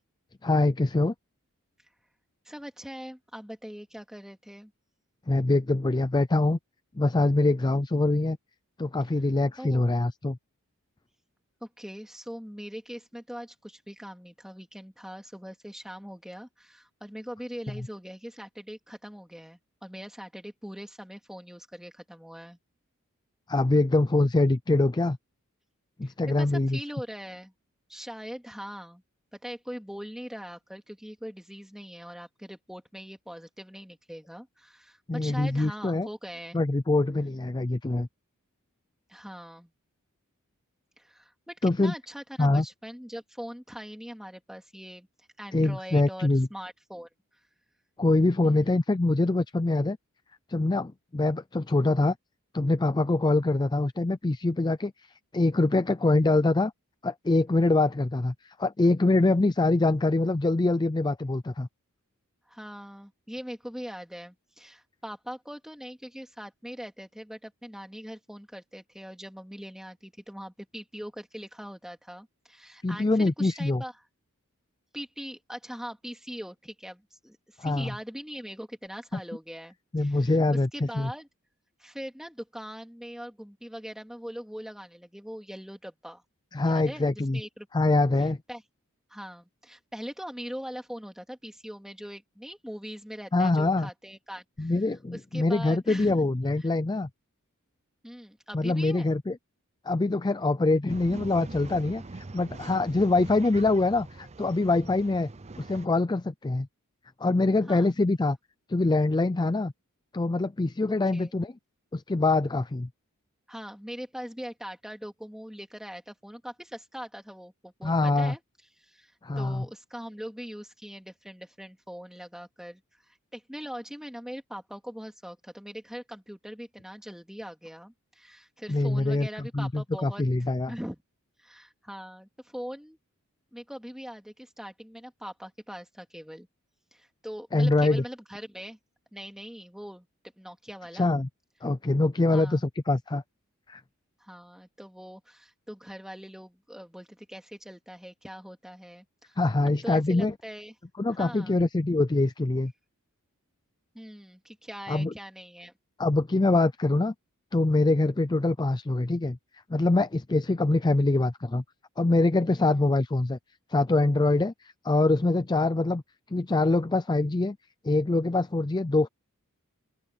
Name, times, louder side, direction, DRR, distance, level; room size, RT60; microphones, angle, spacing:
voice 1, 0.4-1.1 5.3-6.6 7.0-8.4 8.8-10.4 23.5-25.2 26.0-26.8 35.1-36.1 36.5-38.1 41.6-41.9 42.4-42.6 45.5-46.5 48.0-50.0 50.5-52.1 52.5-54.9 55.3-56.7 57.0-61.7 72.8-73.8 77.6-77.9 79.9-81.1 86.5-87.4 87.7-88.4 93.3-93.9 94.6-97.1 98.5-99.4 99.9-105.3 105.6-106.7 107.2-108.4 108.7-109.7 110.1-111.5 111.9-112.9 117.8-118.3 119.2-119.6 128.7-129.3 129.5-130.7 137.5-138.0 140.9-141.3 141.6-143.2 143.7-143.8 149.4-150.3 151.0-152.7 154.9-155.1 156.0-157.1 157.5-159.4 159.7-161.6 162.0-163.4 163.7-166.0 166.3-167.6 167.8-169.1, left 2 dB, 20° left, 0.4 m, -24 dB
voice 2, 2.4-4.7 9.6-9.9 11.6-22.6 26.0-26.1 26.4-27.5 27.9-29.0 29.4-36.6 39.1-39.7 41.0-45.1 45.4-47.1 48.4-48.7 62.5-73.9 74.9-81.3 81.8-86.2 86.7-87.7 88.5-88.6 89.1-94.7 95.1-96.3 98.0-99.1 107.7-108.0 111.1-111.3 113.5-118.4 118.8-122.8 123.1-130.2 130.7-131.0 131.4-133.0 133.5-136.5 136.9-138.8 139.1-140.1 140.4-141.2 142.3-142.6 144.2-149.4 149.8-150.7 151.2-151.6 153.9-155.7 162.5-162.7, equal, ahead, 2.8 m, -42 dB
Male speech man speaking / Chatter / Rattle, 100.9-105.9, right 2 dB, 30° right, 0.7 m, -42 dB
open air
head